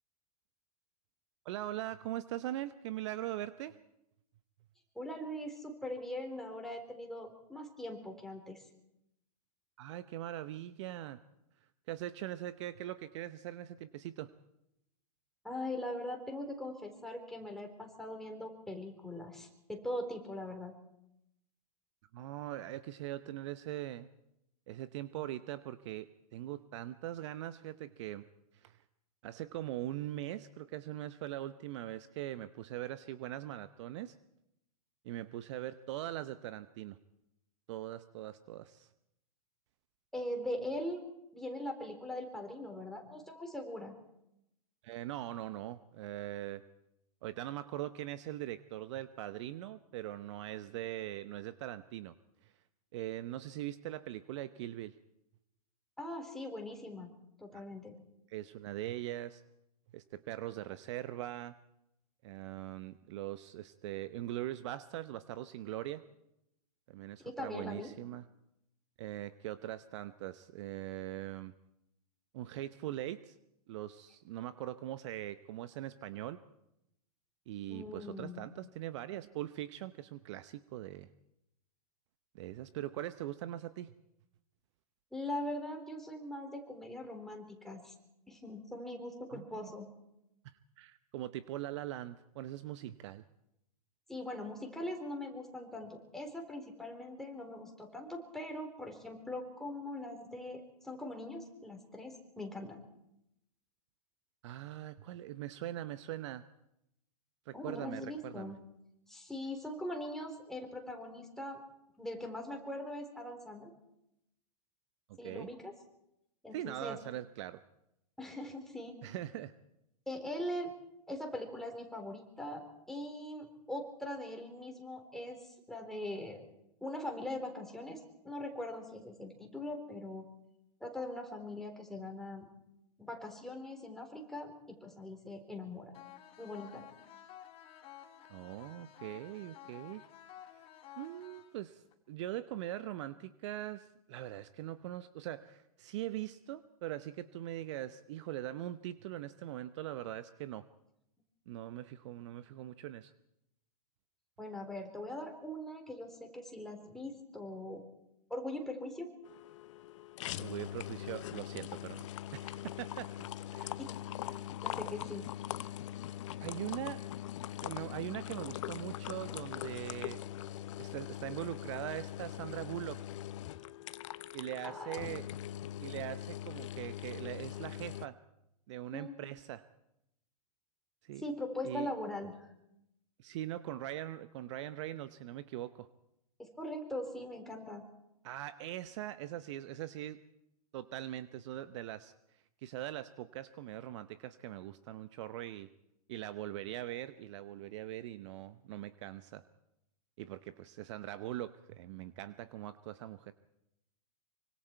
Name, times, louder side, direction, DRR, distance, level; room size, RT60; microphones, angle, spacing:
voice 1, 1.4-3.8 9.8-11.2 11.9-14.3 22.1-24.1 24.7-28.3 28.5-28.8 29.2-34.2 35.0-37.0 37.7-38.9 44.8-46.7 47.2-52.1 52.4-52.5 52.9-54.9 57.5-57.6 58.3-59.4 59.9-61.5 62.2-66.0 66.9-68.2 69.0-71.5 72.3-73.3 73.7-76.4 77.5-81.1 82.3-83.9 89.3-89.7 90.8-93.2 104.4-106.4 107.5-108.5 115.1-115.5 116.5-117.6 119.0-119.5 138.3-140.0 141.0-150.6 151.5-153.1 160.4-162.0 162.3-163.8 164.3-164.4 166.4-167.1 167.6-170.2 170.8-173.0 174.3-175.3 175.8-178.2 178.7-179.6 181.0-181.2 181.6-181.9 183.2-185.9 188.2-190.2 190.7-192.1 192.6-195.7 196.1-199.4 200.2-203.3, right 14 dB, 50° right, 13 dB, 0.8 m, -41 dB
voice 2, 5.0-8.6 15.4-20.7 40.1-41.0 41.3-43.9 56.0-57.1 57.4-58.0 67.2-67.9 77.7-78.5 85.1-87.9 88.3-89.9 94.1-102.8 107.5-108.6 109.1-111.6 112.0-113.7 115.2-115.7 116.4-117.0 118.2-119.0 120.1-120.7 121.1-126.4 126.8-130.3 130.8-132.5 133.0-136.0 136.4-136.8 154.4-157.9 158.3-159.1 163.8-163.9 164.6-165.2 174.6-175.2 178.9-179.1 181.2-182.5 186.4-187.9, left 1 dB, ahead, 2 dB, 4.0 m, -41 dB
sound 1, 135.9-141.9, left 11 dB, 30° left, 2.4 m, -53 dB
sound 2, 159.2-178.1, left 12 dB, 50° left, 0.7 m, -42 dB
25.0 x 24.5 x 4.6 m, 0.83 s
figure-of-eight pair, 110°, 20 cm